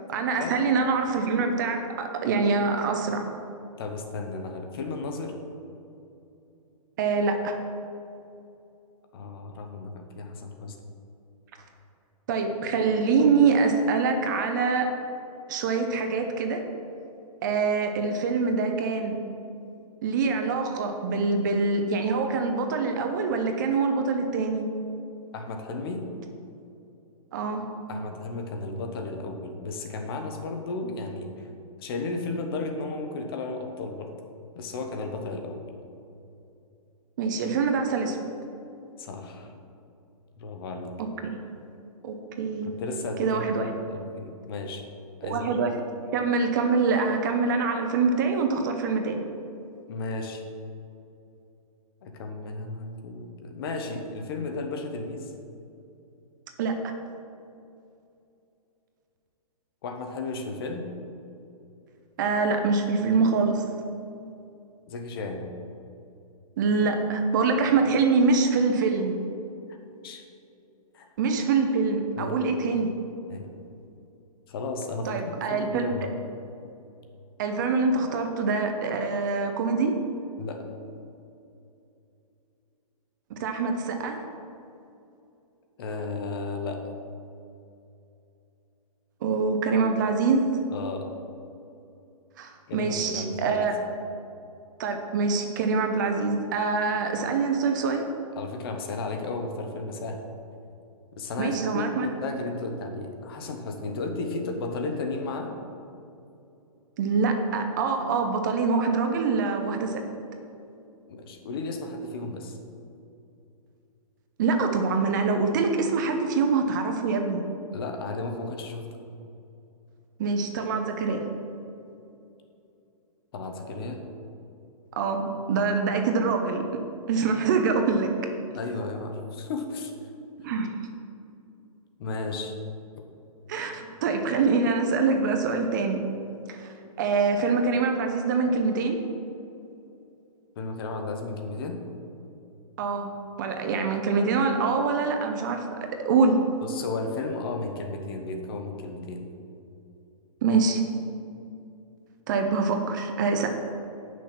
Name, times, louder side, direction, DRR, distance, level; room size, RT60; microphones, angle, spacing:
voice 1, 0.1-3.2 7.0-7.6 12.3-14.9 15.5-16.6 17.4-19.2 20.0-24.7 27.3-27.7 37.2-38.2 41.0-41.1 42.0-42.7 43.2-43.7 45.2-45.7 46.1-49.2 56.6-56.9 62.2-63.6 66.6-69.2 71.2-72.9 75.1-75.9 77.4-79.9 83.3-84.2 89.2-90.5 92.4-93.7 94.8-98.0 101.4-102.1 107.0-110.0 114.4-117.4 120.2-121.2 125.0-126.8 127.1-128.1 130.4-130.7 133.5-136.0 136.5-139.0 142.8-145.8 146.0-146.4 150.4-150.8 152.3-153.5, right 4 dB, 30° right, 4 dB, 0.7 m, -25 dB
voice 2, 3.8-5.4 9.1-10.8 25.3-26.0 27.9-31.5 31.8-34.1 34.6-35.6 39.0-39.6 40.4-40.9 42.6-43.5 43.9-44.8 45.2-45.5 49.9-50.4 52.0-55.3 59.8-60.9 64.9-65.5 70.0-70.2 70.9-71.1 72.2-72.4 73.3-73.6 74.5-76.1 80.4-80.6 85.8-86.8 90.7-91.1 92.7-93.6 98.4-100.2 101.2-105.5 111.1-112.6 117.7-118.8 123.3-124.0 128.5-129.9 132.0-132.5 140.6-141.8 146.6-149.2, left 3 dB, 40° left, 4 dB, 1.0 m, -34 dB
8.6 x 6.2 x 6.0 m, 2.7 s
hypercardioid pair, 165°, 19 cm